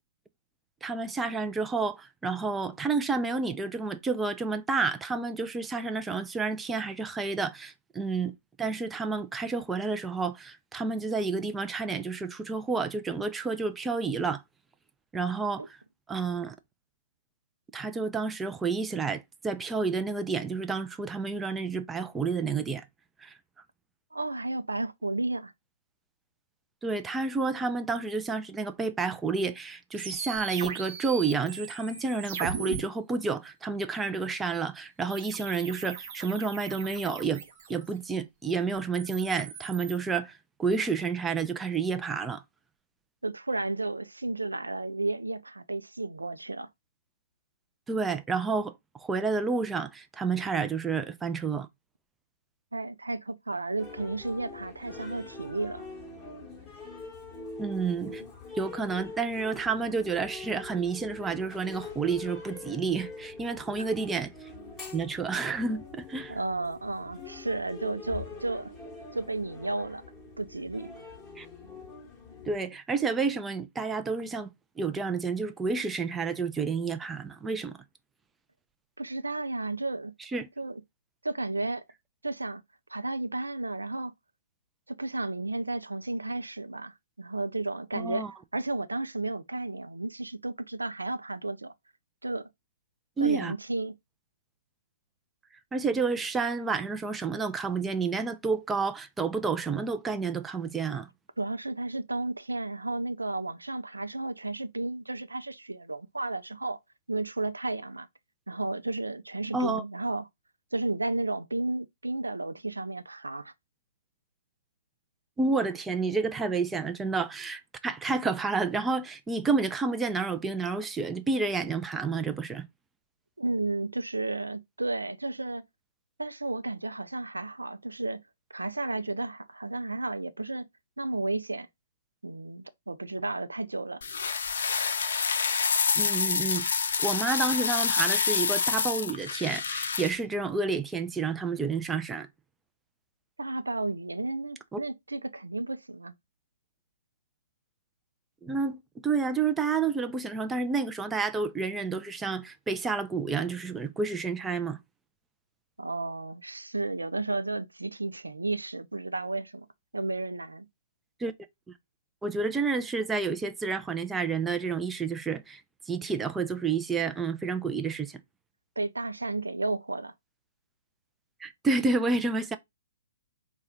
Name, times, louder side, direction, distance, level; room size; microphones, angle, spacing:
voice 1, 0.8-14.4 15.1-15.8 16.1-16.5 17.7-22.8 23.2-23.3 26.8-37.4 37.7-40.3 40.6-42.4 47.9-51.7 57.6-58.2 58.6-64.3 64.9-66.4 71.4-71.5 72.5-74.5 74.8-77.7 80.3-80.5 87.9-88.3 93.2-93.5 95.7-101.1 109.5-109.8 115.4-122.7 136.0-142.3 144.7-144.8 148.4-154.8 161.2-161.3 162.2-165.6 165.9-168.2 171.4-172.6, right 4 dB, 10° right, 0.4 m, -30 dB
voice 2, 24.1-25.5 43.2-46.7 52.7-55.9 63.8-63.9 66.3-68.7 69.1-70.0 70.4-71.0 79.0-80.1 80.6-80.8 81.2-81.8 82.2-82.6 82.9-84.1 84.9-91.7 92.2-92.5 93.2-93.9 101.4-106.8 107.1-108.1 108.5-110.3 110.7-113.5 123.4-125.6 126.2-128.2 128.5-130.7 131.0-131.7 132.2-134.0 143.4-146.1 155.8-159.7 159.9-160.7 168.8-170.1, right 2 dB, 80° right, 0.3 m, -33 dB
sound 1, 30.0-32.8 35.1-37.9 38.7-40.0, right 6 dB, 40° right, 0.8 m, -38 dB
sound 2, 53.8-72.6, left 3 dB, 10° left, 1.0 m, -44 dB
sound 3, 134.0-140.1, left 5 dB, 60° left, 0.5 m, -27 dB
4.3 x 2.2 x 3.5 m
figure-of-eight pair, 125°, 0 cm